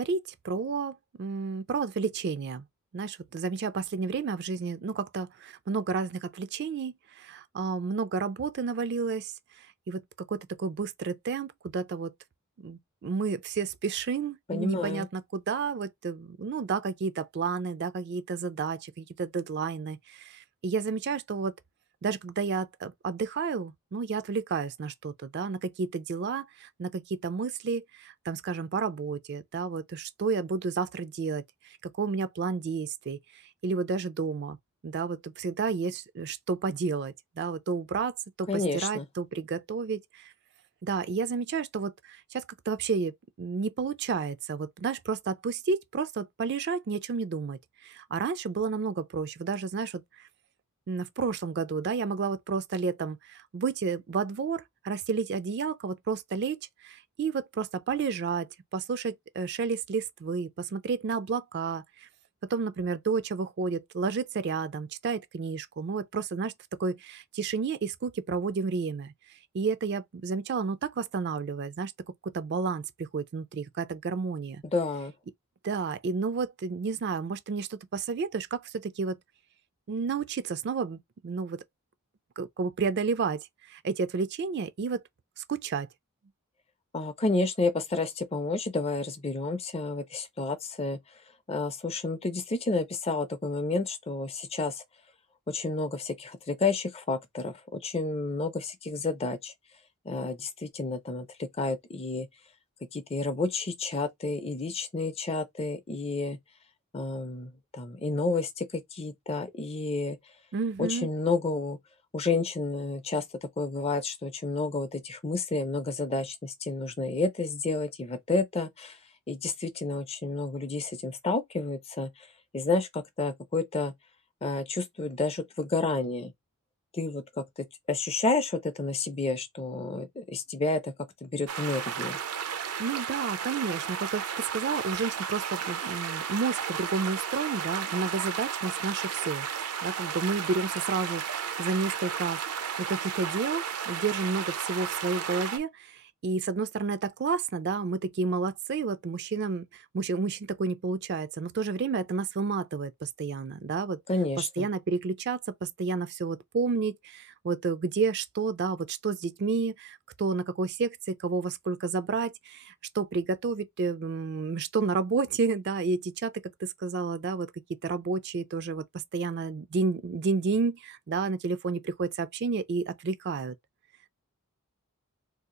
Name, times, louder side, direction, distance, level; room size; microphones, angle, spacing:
voice 1, 0.0-2.6 2.9-9.3 9.9-10.0 10.3-12.1 12.6-21.5 22.0-31.4 32.0-33.2 33.6-34.6 34.8-40.3 40.8-50.0 50.9-61.8 62.5-66.5 66.8-69.1 69.5-71.9 72.3-74.6 75.6-79.2 79.9-81.6 82.4-85.0 85.4-85.9 110.5-111.1 132.8-139.5 139.8-142.4 142.8-154.0 154.6-166.3 166.6-173.5, right 5 dB, 50° right, 0.3 m, -31 dB
voice 2, 14.5-15.1 38.5-39.1 74.6-75.1 86.9-91.0 91.5-94.8 95.5-99.5 100.1-102.3 102.9-106.4 106.9-110.2 110.8-111.8 112.1-119.0 119.3-122.3 122.5-123.9 124.4-126.3 126.9-127.4 127.9-130.9 131.2-132.2 154.1-154.7, left 3 dB, 25° left, 0.4 m, -30 dB
sound 1, 131.5-145.6, right 8 dB, 90° right, 0.6 m, -33 dB
2.7 x 2.3 x 3.6 m
head